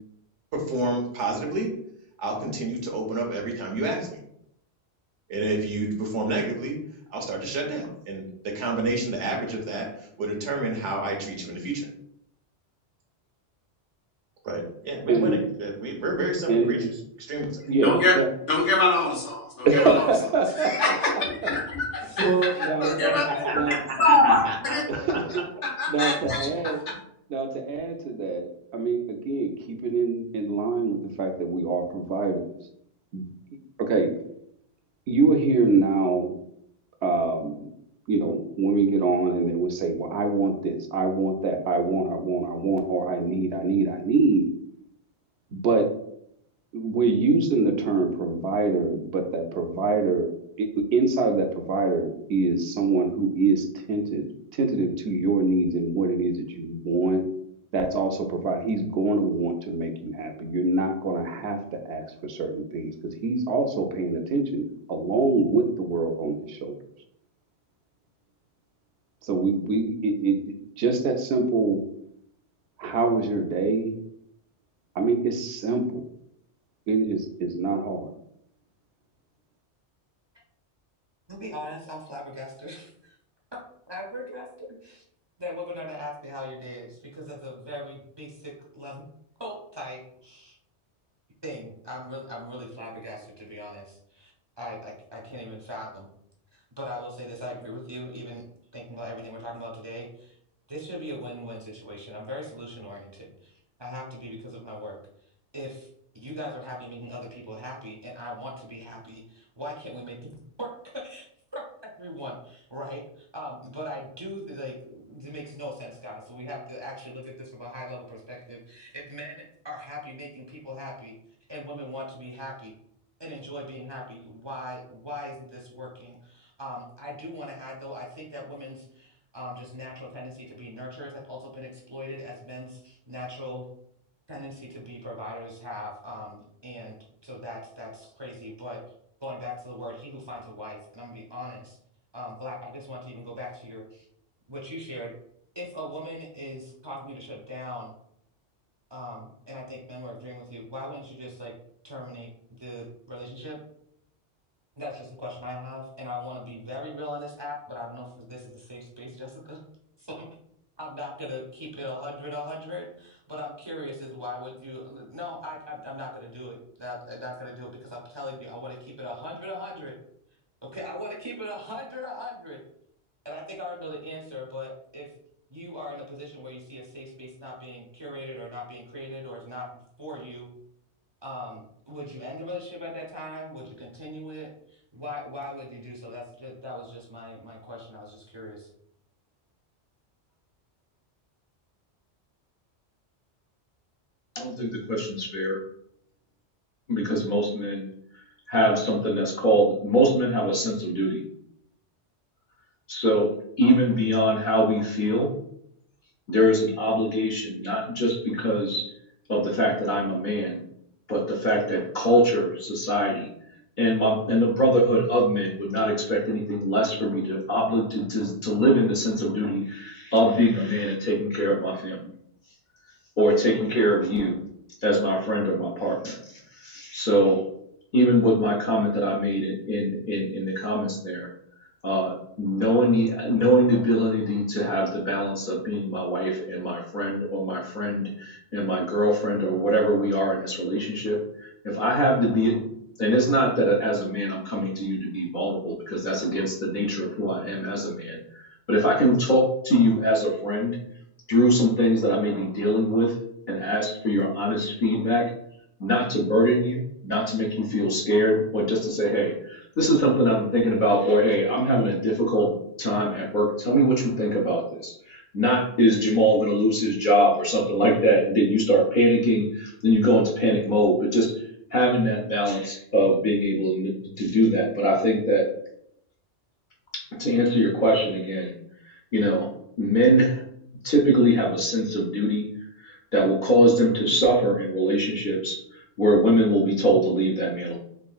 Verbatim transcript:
perform positively, I'll continue to open up every time you ask me. And if you perform negatively, I'll start to shut down. And the combination, the average of that, will determine how I treat you in the future. But yeah, we're winning. We're very simple creatures, extremely simple. Yeah. Don't get, don't give out all the songs. Don't give out all the songs. Don't give out. Now to add, now to add to that, I mean, again, keeping in in line with the fact that we are providers. Okay, you are here now. Um, you know, women get on and they would say, well, I want this, I want that, I want, I want, I want, or I need, I need, I need. But we're using the term provider, but that provider, inside of that provider is someone who is tentative, tentative to your needs and what it is that you want. That's also provided. He's going to want to make you happy. You're not going to have to ask for certain things because he's also paying attention along with the world on his shoulders. So we, we it, it just that simple. How was your day? I mean, it's simple. It is it's not hard. To be honest, I'm flabbergasted. Flabbergasted that women are to ask me how your day is because it's a very basic level type thing. I'm really, I'm really flabbergasted, to be honest. I, I, I can't even fathom. But I will say this, I agree with you, even thinking about everything we're talking about today. This should be a win-win situation. I'm very solution-oriented. I have to be because of my work. If you guys are happy making other people happy, and I want to be happy, why can't we make it work for everyone, right? Um, but I do, like, it makes no sense, guys. So we have to actually look at this from a high-level perspective. If men are happy making people happy, and women want to be happy and enjoy being happy, why why isn't this working? Um, I do want to add, though, I think that women's um, just natural tendency to be nurturers have also been exploited as men's natural tendency to be providers have. Um, and so that's that's crazy. But going back to the word, he who finds a wife, and I'm going to be honest, um, Black, I just want to even go back to your what you shared. If a woman is causing you to shut down, um, and I think men were agreeing with you, why wouldn't you just like terminate the relationship? That's just a question I have, and I want to be very real on this app, but I don't know if this is a safe space, Jessica. So I'm not gonna keep it a hundred, a hundred. But I'm curious as why would you? No, I, I I'm not gonna do it. I'm not gonna do it because I'm telling you, I want to keep it a hundred, a hundred. Okay, I want to keep it a hundred, a hundred. And I think I already know the answer. But if you are in a position where you see a safe space not being curated or not being created or is not for you, um, would you end the relationship at that time? Would you continue it? Why why would you do so? That's just, that was just my my question. I was just curious. I don't think the question's fair because most men have something that's called, most men have a sense of duty. So even beyond how we feel, there is an obligation, not just because of the fact that I'm a man, but the fact that culture, society, and my, and the brotherhood of men would not expect anything less for me to obligate to, to live in the sense of duty of being a man and taking care of my family or taking care of you as my friend or my partner. So even with my comment that I made in in, in, in the comments there, uh, knowing the knowing the ability to have the balance of being my wife and my friend or my friend and my girlfriend or whatever we are in this relationship, if I have to be, and it's not that as a man I'm coming to you to be vulnerable because that's against the nature of who I am as a man, but if I can talk to you as a friend through some things that I may be dealing with and ask for your honest feedback, not to burden you, not to make you feel scared, but just to say, hey, this is something I'm thinking about, or hey, I'm having a difficult time at work. Tell me what you think about this. Not is Jamal going to lose his job or something like that, and then you start panicking, then you go into panic mode, but just having that balance of being able to do that. But I think that to answer your question again, you know, men typically have a sense of duty that will cause them to suffer in relationships where women will be told to leave that man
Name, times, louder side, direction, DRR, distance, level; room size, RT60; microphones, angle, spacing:
voice 1, 0.5-1.7 2.2-4.2 5.3-6.8 7.1-11.9 14.4-16.9 17.3-17.6 22.8-24.7 25.6-25.7, right 2 dB, 85° right, 1 dB, 1.2 m, -29 dB
voice 2, 15.1-15.4 16.5-16.9 17.7-18.3 19.6-20.9 22.2-23.0 23.5-23.8 24.9-25.4 25.9-26.8 27.3-32.4 33.1-33.2 33.8-34.1 35.1-36.4 37.0-37.7 38.1-44.5 45.5-45.9 46.7-50.3 50.6-54.2 54.6-57.2 57.7-64.6 64.9-66.7 69.2-71.8 72.8-73.9 75.0-76.0 76.9-78.1, right 3 dB, 70° right, 6 dB, 0.8 m, -24 dB
voice 3, 17.8-18.1 18.5-20.1 20.6-21.1 21.4-22.2 22.5-23.6 24.0-24.8 25.8-26.5, left 2 dB, 85° left, -2 dB, 1.4 m, -23 dB
voice 4, 81.3-83.2 83.9-85.0 85.4-89.0 89.4-90.6 91.4-96.1 96.5-98.4 98.7-100.4 100.7-105.0 105.5-121.1 121.5-122.7 123.2-133.7 134.3-138.8 139.2-141.8 142.1-144.1 144.5-145.1 145.6-147.9 148.9-151.5 151.8-153.6 154.8-159.6 160.0-160.3 160.8-169.9 170.6-172.6 173.2-175.1 175.5-180.5 181.2-188.7, left 1 dB, 30° right, -2 dB, 0.5 m, -39 dB
voice 5, 194.4-195.6 196.9-197.9 198.5-201.2 202.9-203.3 203.6-205.3 206.3-208.9 209.3-210.6 211.1-213.3 213.8-222.1 223.2-224.4 224.8-227.4 227.9-231.3 231.8-242.6 243.0-250.8 251.3-253.1 253.5-255.3 255.8-262.5 262.8-271.4 271.7-275.5 276.9-278.5 279.1-279.5 279.8-280.4 280.8-282.5 282.8-287.8, equal, 50° left, -1 dB, 0.8 m, -23 dB
3.7 x 3.2 x 2.3 m, 0.70 s
omnidirectional pair, 1.2 m